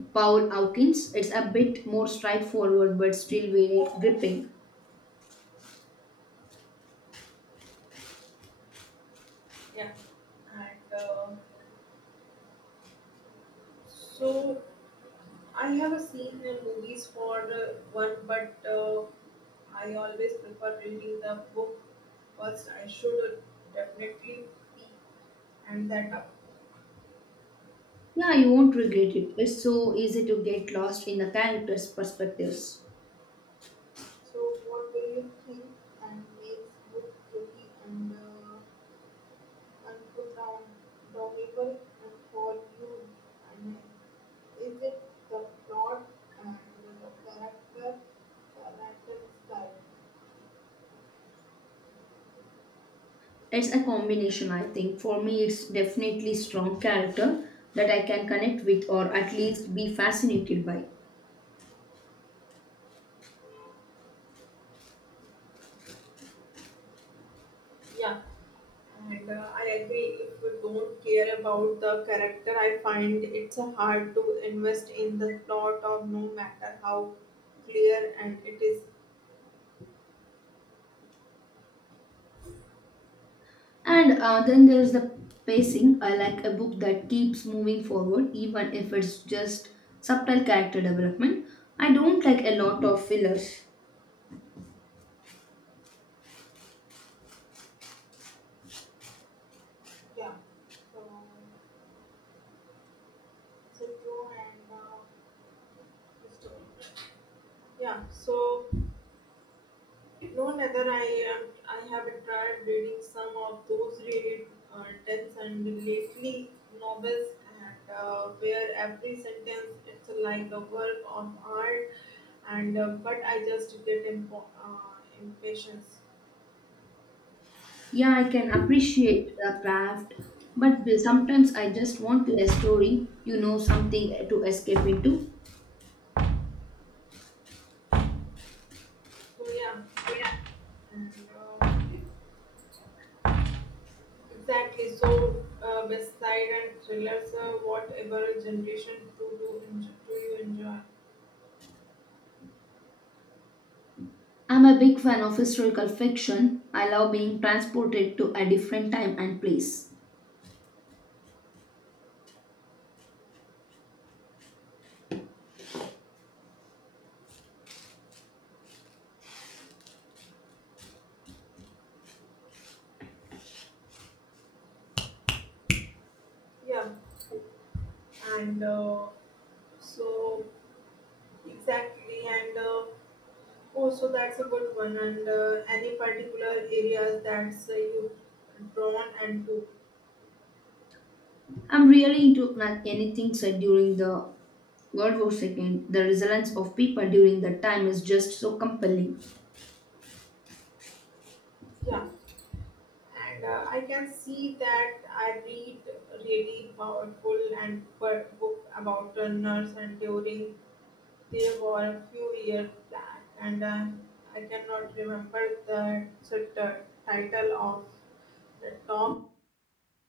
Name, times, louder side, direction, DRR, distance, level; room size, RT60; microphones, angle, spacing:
voice 1, 0.1-4.4 7.1-7.2 7.9-8.1 9.5-9.7 28.2-32.7 34.0-34.1 53.5-57.4 57.7-60.8 63.5-63.7 83.8-89.6 90.0-91.4 91.8-93.6 94.3-94.4 97.8-97.9 98.7-98.8 127.6-130.0 130.6-135.2 138.4-138.5 140.1-140.3 154.5-159.8 165.1-165.2 165.6-165.9 167.7-167.8 169.3-169.6 173.5-173.6 175.3-175.4 175.7-175.9 177.3-177.4 178.2-178.3 191.7-194.3 194.9-199.3 200.8-200.9, left 1 dB, 5° left, 1 dB, 0.9 m, -24 dB
voice 2, 10.5-11.4 14.2-14.6 15.5-19.0 19.7-21.7 22.4-23.3 23.7-24.4 25.7-26.2 34.3-35.2 36.0-36.6 37.3-37.4 37.9-38.1 38.5-38.6 39.9-40.6 41.1-41.7 42.3-43.0 43.6-43.7 44.6-45.0 45.3-45.4 45.7-46.0 46.4-46.5 47.4-47.5 47.8-47.9 48.6-49.2 49.5-49.7 68.0-68.2 69.0-77.1 77.7-78.7 100.2-100.3 104.0-104.8 107.0-107.1 107.8-108.0 108.3-108.8 110.3-114.4 114.7-116.4 116.8-117.2 117.6-119.7 120.1-121.8 122.5-123.6 123.9-124.9 125.2-125.6 128.5-128.8 139.4-139.8 140.9-141.1 141.4-141.6 144.5-145.4 145.6-150.8 176.7-176.9 178.2-179.1 180.0-180.4 181.7-182.8 183.7-188.1 188.8-189.6 201.9-202.1 203.1-210.5 211.3-212.7 212.9-214.0 214.3-216.8 217.1-217.8 218.6-219.1, right 1 dB, 25° right, 5 dB, 0.9 m, -31 dB
Soft door banging, 132.5-133.0 133.7-134.3 134.8-135.4 136.2-136.7 137.9-138.4 140.0-140.8 141.6-142.1 143.2-143.8 145.0-145.6, right 5 dB, 80° right, 0.5 m, -27 dB
8.3 x 3.6 x 3.1 m, 0.39 s
head